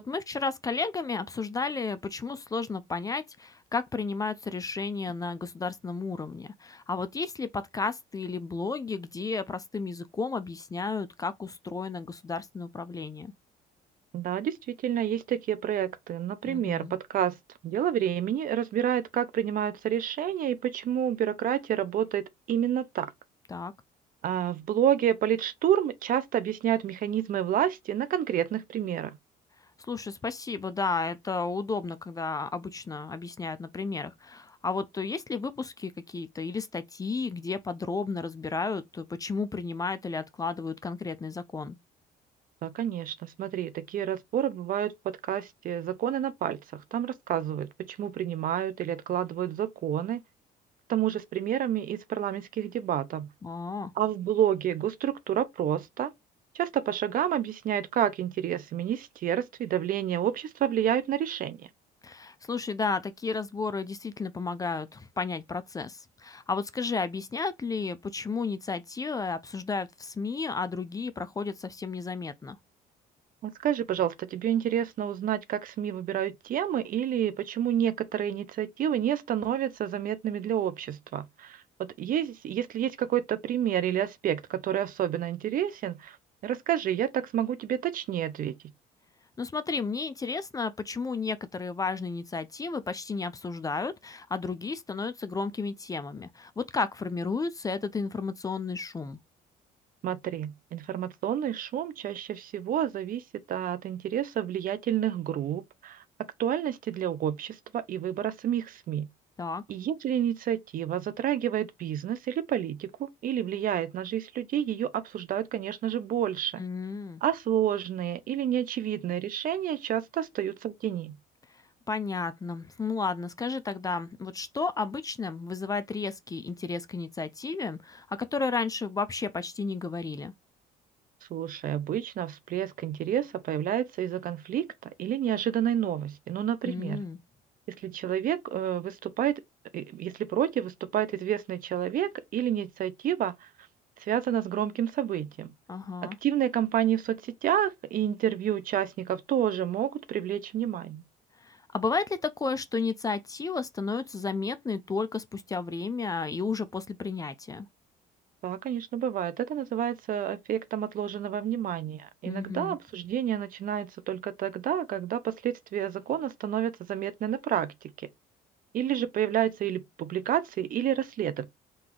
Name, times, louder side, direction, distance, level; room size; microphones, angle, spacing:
voice 1, 0.0-13.3 16.4-16.9 23.5-23.7 29.9-41.8 53.4-53.9 62.0-72.6 89.4-99.2 109.4-109.6 116.6-117.2 121.9-130.3 136.6-137.2 145.7-146.2 151.4-157.7 162.2-162.8, left 4 dB, 20° left, 0.5 m, -33 dB
voice 2, 14.1-17.4 17.6-23.1 24.2-29.2 42.6-50.2 50.9-53.3 53.9-56.1 56.5-61.7 73.4-86.2 86.4-88.5 100.0-103.2 103.5-106.0 106.4-109.1 109.7-116.6 117.2-121.2 131.3-137.0 137.7-139.4 139.7-143.5 144.0-145.5 146.0-151.0 158.4-168.1 168.7-171.5, right 10 dB, 55° right, 0.6 m, -29 dB
3.9 x 2.8 x 3.7 m
cardioid pair, 110°, 17 cm